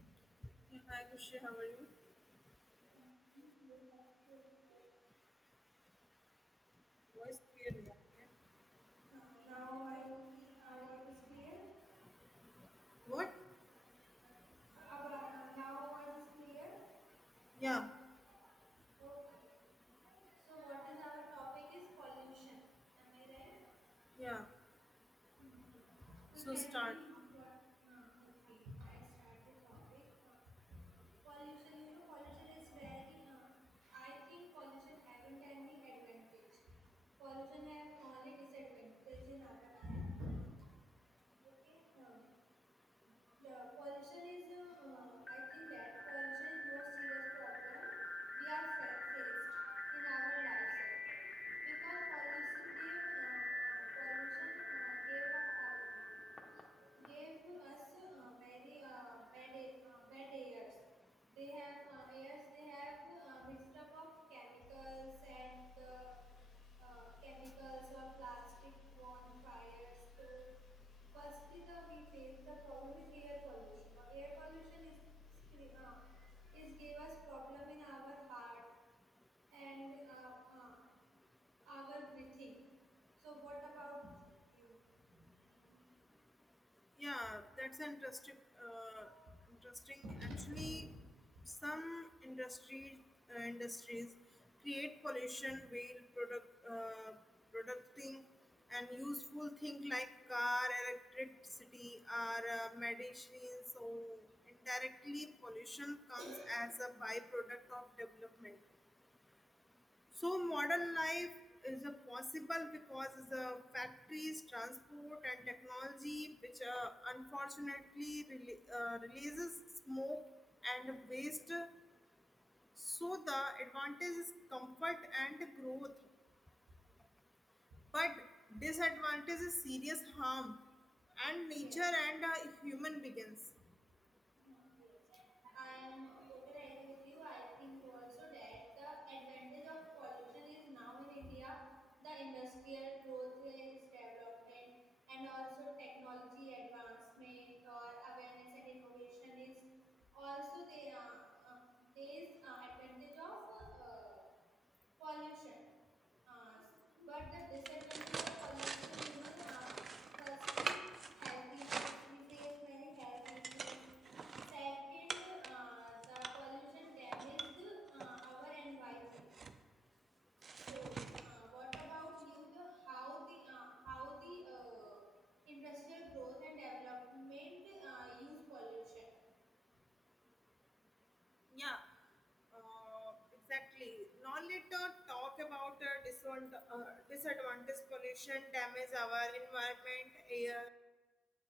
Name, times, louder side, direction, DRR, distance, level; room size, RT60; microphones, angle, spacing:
voice 1, 0.7-1.9 7.2-7.9 12.6-12.7 13.1-13.3 17.6-17.9 24.2-24.5 26.4-27.0 87.0-89.1 89.6-90.0 90.5-90.9 91.6-93.0 93.3-94.1 94.6-97.2 97.5-98.2 98.7-101.3 101.6-104.2 104.7-108.6 110.2-111.3 111.6-119.5 119.9-120.3 120.6-121.7 122.8-124.2 124.5-125.9 127.9-130.6 131.2-133.4 181.5-181.8 182.5-183.1 183.5-190.7, left 1 dB, 10° left, 12 dB, 0.4 m, -44 dB
voice 2, 3.3-3.8 4.3-4.4 4.7-4.8 9.1-11.6 13.2-13.3 14.2-14.3 14.7-16.7 17.6-17.7 18.4-18.5 19.0-19.4 20.0-20.1 20.5-22.6 23.0-23.6 25.4-25.6 26.1-27.5 27.8-29.4 29.6-30.3 31.2-33.5 33.8-36.4 37.2-40.3 41.6-42.2 43.4-47.9 48.3-51.1 51.6-56.0 57.1-60.7 61.4-66.1 66.8-68.7 69.0-70.5 71.1-75.0 75.5-76.0 76.2-78.6 79.5-80.8 81.7-82.5 83.2-84.1 84.5-84.7 85.7-85.8 87.1-87.6 88.0-88.1 89.0-89.3 90.0-90.8 106.2-106.6 131.5-131.8 134.4-141.6 142.0-144.7 145.1-149.5 150.1-151.5 151.9-154.2 155.0-155.6 156.3-156.6 157.0-159.8 160.2-160.7 161.2-163.8 164.5-169.3 170.7-175.0 175.5-179.0, right 1 dB, 80° right, -3 dB, 2.8 m, -52 dB
sound 1, 45.2-57.1, left 1 dB, 25° left, 1.5 m, -44 dB
sound 2, 64.6-77.7 78.1-78.3, left 4 dB, 70° left, 1.5 m, -60 dB
sound 3, 157.5-162.6 162.9-164.5 165.1-165.5 165.9-166.5 167.0-168.3 168.9-169.6 170.4-171.3 171.7-171.9 172.2-172.4, right 5 dB, 45° right, 0.6 m, -46 dB
10.5 x 8.5 x 2.6 m, 1.3 s
hypercardioid pair, 50°, 0 cm